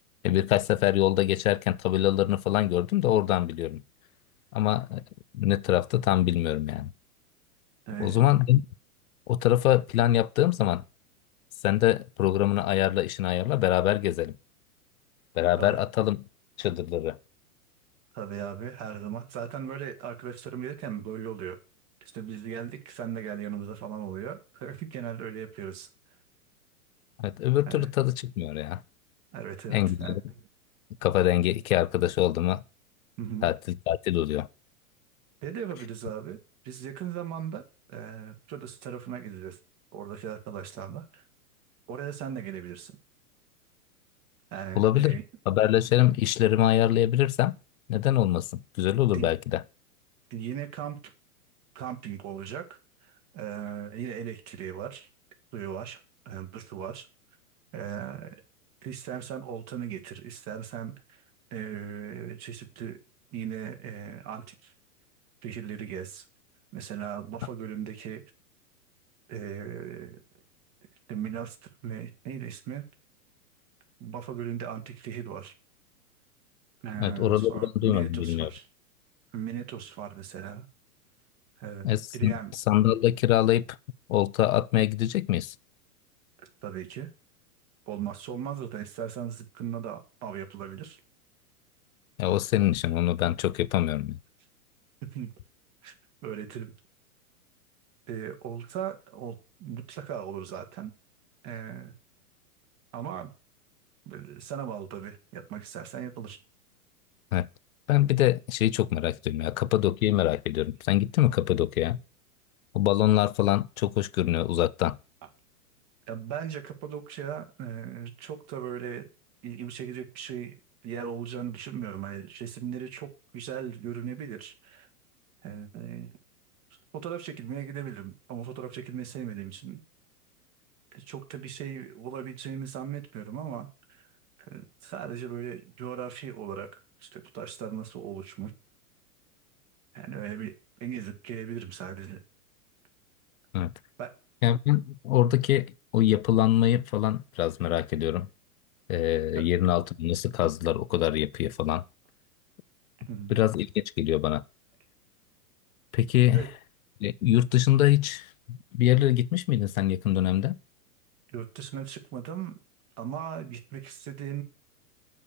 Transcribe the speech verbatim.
E, birkaç sefer yolda geçerken tabelalarını falan gördüm de oradan biliyorum. Ama e, ne tarafta tam bilmiyorum yani. O Evet. zaman ben o tarafa plan yaptığım zaman sen de programını ayarla, işini ayarla, beraber gezelim. Beraber Tabii. atalım çadırları. Tabii abi, her zaman. Zaten böyle arkadaşlarım gelirken böyle oluyor. İşte biz geldik, sen de gel yanımıza falan oluyor. Genelde öyle yapıyoruz. Evet, öbür türlü Evet. tadı çıkmıyor ya. Evet, En evet. güzel kafa dengi iki arkadaş oldu mu Hı hı. tatil tatil oluyor. Ne de yapabiliriz abi? Biz yakın zamanda e, Kıbrıs tarafına gideceğiz. Oradaki arkadaşlarla. Oraya sen de gelebilirsin. Yani Olabilir. şey, Haberleşelim, işlerimi ayarlayabilirsem neden olmasın? Güzel olur bir- belki de. yine kamp kamping olacak. E, Yine elektriği var, suyu var, e, duşı var. E, istersen oltanı getir, istersen e, çeşitli yine e, antik şehirleri gez. Mesela Bafa Gölü'ndeki e, Milas ne, neydi ismi? Bafa Gölü'nde antik şehir var. Evet, Ee, oraları sonra ben duymadım, Minetos bilmiyorum. var. Minetos var mesela. Ee, E, san- Priam sandalye kiralayıp olta atmaya gidecek miyiz? tabii ki. Olmazsa olmaz zaten. İstersen zıpkınla da av yapılabilir. Ya o senin işin, onu ben çok yapamıyorum. Öğretirim. Ee, olta ol, mutlaka olur zaten. Ee, ama böyle sana bağlı tabii. Yapmak istersen yapılır. Evet. Ben bir de şeyi çok merak ediyorum ya. Kapadokya'yı merak ediyorum. Sen gittin mi Kapadokya'ya? O balonlar falan çok hoş görünüyor uzaktan. Ya bence Kapadokya e, çok da böyle ilgimi çekecek bir şey bir yer olacağını düşünmüyorum. Hani resimleri çok güzel görünebilir. E, e, Fotoğraf çekilmeye gidebilirim. Ama fotoğraf çekilmeyi sevmediğim için çok da bir şey olabileceğini zannetmiyorum ama e, sadece böyle coğrafi olarak işte bu taşlar nasıl oluşmuş. Yani öyle bir bir gezip gelebilirim sadece. Evet. Ben, Yani ben oradaki o yapılanmayı falan biraz merak ediyorum. Ee, Yerin altını nasıl kazdılar o kadar yapıyı falan. Biraz ilginç geliyor bana. Peki evet, e, yurt dışında hiç bir yerlere gitmiş miydin sen yakın dönemde? yurt dışına çıkmadım ama gitmek istediğim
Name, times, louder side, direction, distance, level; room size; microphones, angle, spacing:
voice 1, 0.2-3.8 4.5-5.0 5.3-6.9 8.0-8.6 9.3-10.8 11.6-14.3 15.4-16.3 16.6-17.2 27.2-28.8 29.7-30.2 31.0-32.6 33.4-33.6 33.9-34.5 44.8-45.2 45.5-47.6 47.9-49.6 77.0-78.5 81.8-83.8 84.1-85.5 92.2-94.2 107.3-107.5 107.9-112.0 112.7-115.0 143.5-143.7 144.4-148.3 148.9-151.8 153.3-154.4 155.9-156.5 157.0-160.6, left 14 dB, 65° left, 0.6 m, -24 dB
voice 2, 7.9-8.3 15.6-15.8 18.1-21.6 22.0-25.9 27.7-27.9 29.3-30.2 33.2-33.5 35.4-36.4 36.6-39.6 39.9-41.2 41.9-42.9 44.5-45.2 49.1-49.3 50.3-51.1 51.8-52.7 53.0-55.1 55.5-56.0 56.3-57.1 57.7-58.4 58.8-61.2 61.5-63.0 63.3-64.7 65.4-66.2 66.7-68.2 69.3-70.2 71.1-72.8 74.0-75.5 76.8-78.7 79.3-80.6 81.6-81.9 82.1-82.5 86.6-87.1 87.9-91.0 95.1-95.3 95.8-95.9 96.2-96.7 98.1-100.9 101.4-101.9 102.9-103.3 104.1-106.4 116.1-119.1 119.4-120.5 120.8-123.1 123.3-124.9 125.4-126.1 126.9-129.8 130.9-134.1 134.5-138.5 139.9-140.5 140.8-142.2 144.0-144.1 153.1-153.4 156.3-156.5 161.3-162.6 163.0-164.4, right 9 dB, 35° right, 1.9 m, -38 dB
7.2 x 6.6 x 6.6 m
hypercardioid pair, 115°, 45 cm